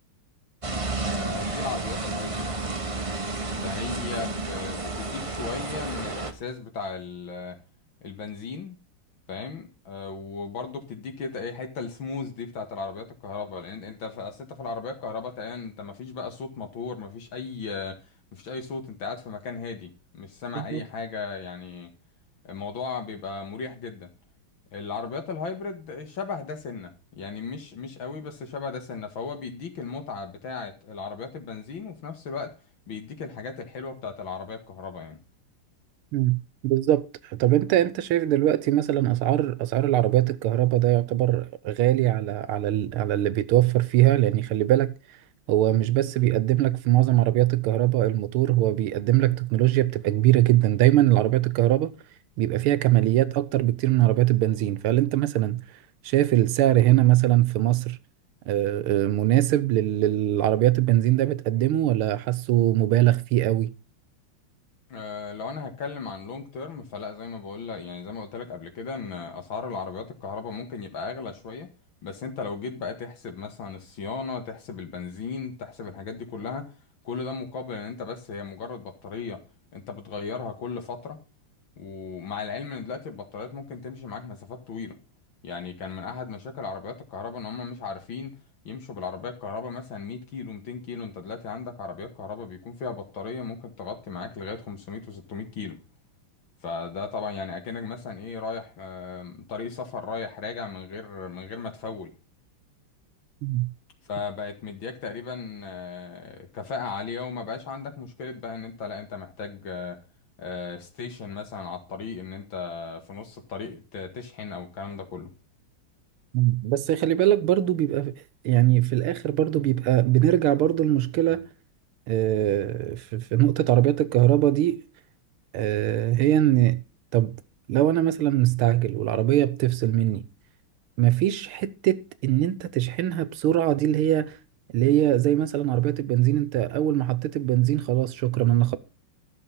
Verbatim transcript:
فهي آه، بتجيب شوية من الإحساس بتاع ال- البنزين، فاهم؟ آه، وبرضه بتديك كده ايه حته السموث دي بتاعت العربيات الكهرباء، لان انت في اصل انت في العربيات الكهرباء تقريبا انت مفيش بقى صوت موتور، مفيش اي آه، مفيش اي صوت، انت قاعد في مكان هادي مش سامع اي حاجه يعني. الموضوع بيبقى مريح جدا. العربيات الهايبرد شبه ده سنة، يعني مش مش قوي بس شبه ده سنة، فهو بيديك المتعة بتاعة العربيات البنزين وفي نفس الوقت بيديك الحاجات الحلوة بتاعة العربية الكهرباء يعني. مم. بالظبط. طب انت انت شايف دلوقتي مثلا اسعار اسعار العربيات الكهرباء ده يعتبر غالي على على ال- على اللي بيتوفر فيها؟ لان خلي بالك، هو مش بس بيقدم لك في معظم عربيات الكهرباء الموتور، هو بيقدم لك تكنولوجيا بتبقى كبيرة جدا. دايما العربيات الكهرباء بيبقى فيها كماليات اكتر بكتير من عربيات البنزين. فهل انت مثلا شايف السعر هنا مثلا في مصر آه، آه، مناسب لل- للعربيات البنزين ده بتقدمه، ولا حاسه مبالغ فيه قوي؟ أه لو انا هتكلم عن لونج تيرم فلا، زي ما بقول لك يعني زي ما قلت لك قبل كده ان اسعار العربيات الكهرباء ممكن يبقى اغلى شوية، بس انت لو جيت بقى تحسب مثلا الصيانة، تحسب البنزين، تحسب الحاجات دي كلها، كل ده مقابل ان انت بس هي مجرد بطارية انت بتغيرها كل فترة. ومع العلم ان دلوقتي البطاريات ممكن تمشي معاك مسافات طويله. يعني كان من احد مشاكل عربيات الكهرباء ان هم مش عارفين يمشوا بالعربيه الكهرباء مثلا مية كيلو ميتين كيلو. انت دلوقتي عندك عربيات كهرباء بيكون فيها بطاريه ممكن تغطي معاك لغايه خمسمية و600 كيلو. فده طبعا يعني اكنك مثلا ايه رايح آم، طريق سفر رايح راجع من غير من غير ما تفول. فبقت مدياك تقريبا آه، كفاءة عالية، وما بقاش عندك مشكلة بقى ان انت لا انت محتاج ستيشن مثلا على الطريق ان انت في نص الطريق ت- تشحن او الكلام ده كله. مم. بس خلي بالك برضو بيبقى في- يعني في الآخر برضو بيبقى بنرجع برضو المشكلة في في نقطة عربيات الكهرباء دي. آه، هي إن طب لو أنا مثلا مستعجل والعربية بتفصل مني، مفيش حتة إن أنت تشحنها بسرعة دي، اللي هي اللي هي زي مثلا عربيات البنزين، أنت أول ما حطيت البنزين خلاص شكرا، أنا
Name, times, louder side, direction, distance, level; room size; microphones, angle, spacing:
sound 1, 0.6-6.3, right 3 dB, 25° right, 0.8 m, -31 dB
voice 1, 1.0-2.5 3.6-7.6 8.0-8.8 9.3-18.0 18.3-21.9 22.4-24.1 24.7-32.5 32.9-35.2 64.9-71.7 72.0-76.7 77.0-79.4 79.7-81.2 81.8-85.0 85.4-88.4 88.6-95.8 96.6-102.1 104.1-110.0 110.4-115.3, left 5 dB, 65° left, 2.6 m, -36 dB
voice 2, 36.1-44.9 45.5-51.9 52.4-55.6 56.0-58.0 58.5-63.7 103.4-103.7 116.3-118.1 118.4-121.5 122.1-124.8 125.5-126.8 127.1-127.4 127.7-130.2 131.0-134.4 134.7-138.8, right 14 dB, 80° right, 1.7 m, -22 dB
13.5 x 6.7 x 5.5 m
omnidirectional pair, 2.4 m